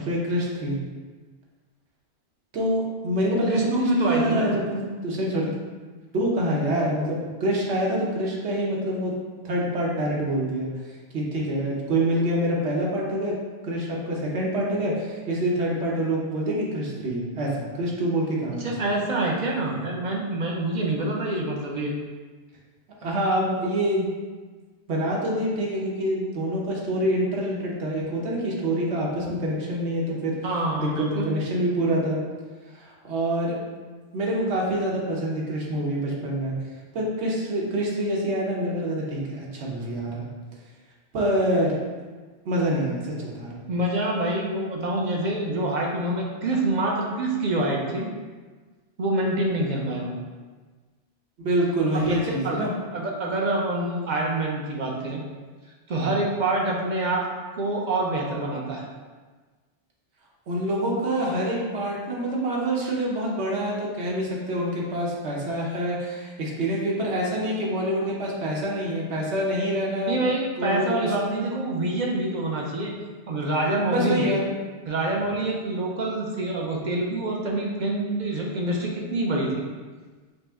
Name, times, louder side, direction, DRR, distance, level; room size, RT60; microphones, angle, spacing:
voice 1, 0.1-0.8 2.5-5.5 6.1-9.1 9.4-10.7 11.1-13.3 13.6-18.6 23.0-24.1 24.9-30.3 30.7-32.2 32.7-33.5 34.1-36.5 36.9-40.3 41.1-41.8 42.4-43.6 51.4-52.7 60.5-70.2 70.6-71.1 73.9-74.4, right 1 dB, 70° right, -3 dB, 1.1 m, -26 dB
voice 2, 3.5-4.6 18.6-21.9 30.4-31.3 43.7-48.1 49.0-50.2 51.9-52.6 52.9-55.2 55.9-57.3 57.6-58.8 70.1-72.9 73.3-74.3 74.9-79.6, right 2 dB, 50° right, -2 dB, 0.6 m, -26 dB
5.4 x 2.1 x 3.5 m, 1.4 s
omnidirectional pair, 1.2 m